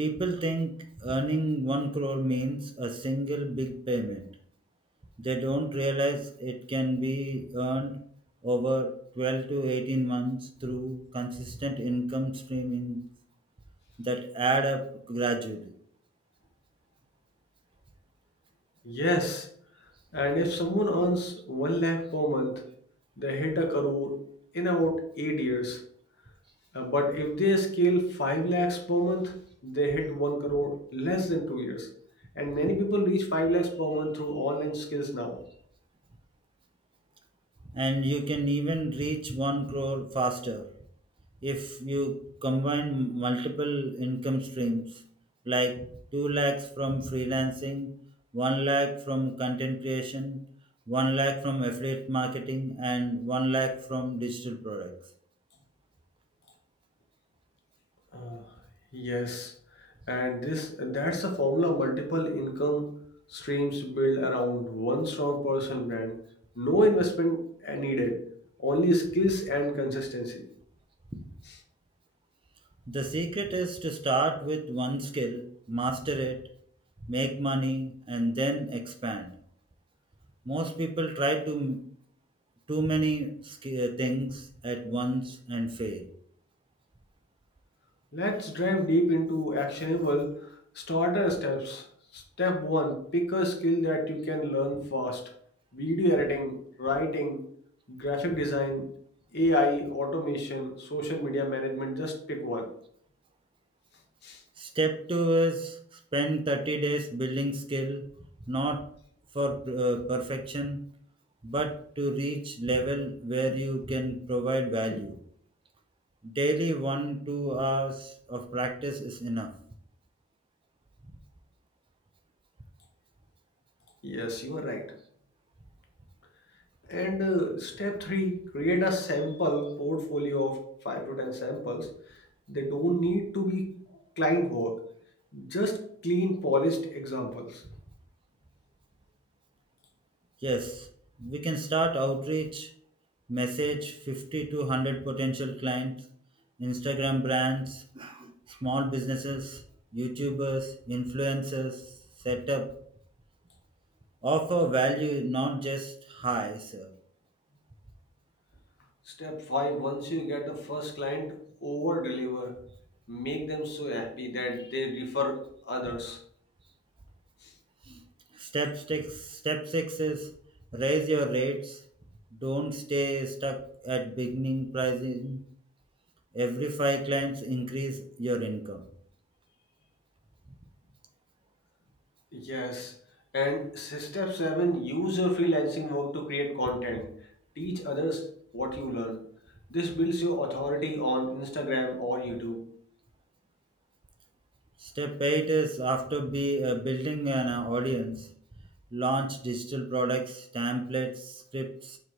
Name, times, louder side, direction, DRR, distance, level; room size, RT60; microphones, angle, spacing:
voice 1, 0.0-4.3 5.2-7.9 8.4-13.0 14.0-15.7 37.7-40.7 41.4-42.1 42.4-45.0 45.5-45.8 46.1-47.9 48.3-50.4 50.9-54.9 72.9-76.4 77.1-79.3 80.5-81.8 82.7-86.0 104.6-105.8 106.1-108.0 108.5-108.8 109.3-110.8 111.4-115.2 116.2-119.5 140.4-140.9 141.2-142.7 143.3-146.0 146.6-149.6 149.9-151.9 152.2-152.7 154.2-156.9 167.9-168.0 168.3-170.3 170.7-171.8 172.3-175.4 176.3-178.8 194.8-198.3 198.9-202.0, right 1 dB, 25° right, 6 dB, 0.5 m, -30 dB
voice 2, 18.8-19.5 20.1-22.6 23.2-24.2 24.5-25.8 26.7-29.3 29.6-31.9 32.3-35.4 58.1-58.4 58.9-59.5 59.8-62.9 63.3-66.1 66.5-68.2 68.6-70.4 71.5-71.6 88.1-91.9 92.1-95.2 95.7-97.4 97.9-98.8 99.3-102.7 104.2-104.4 124.0-124.9 126.9-130.6 130.8-132.2 132.5-133.7 134.2-134.7 135.3-137.6 159.2-161.3 161.6-162.5 163.1-166.2 182.3-182.9 183.3-187.1 187.6-188.3 188.5-189.2 189.7-192.6, equal, 50° left, 3 dB, 1.1 m, -28 dB
6.5 x 3.2 x 4.5 m, 0.62 s
head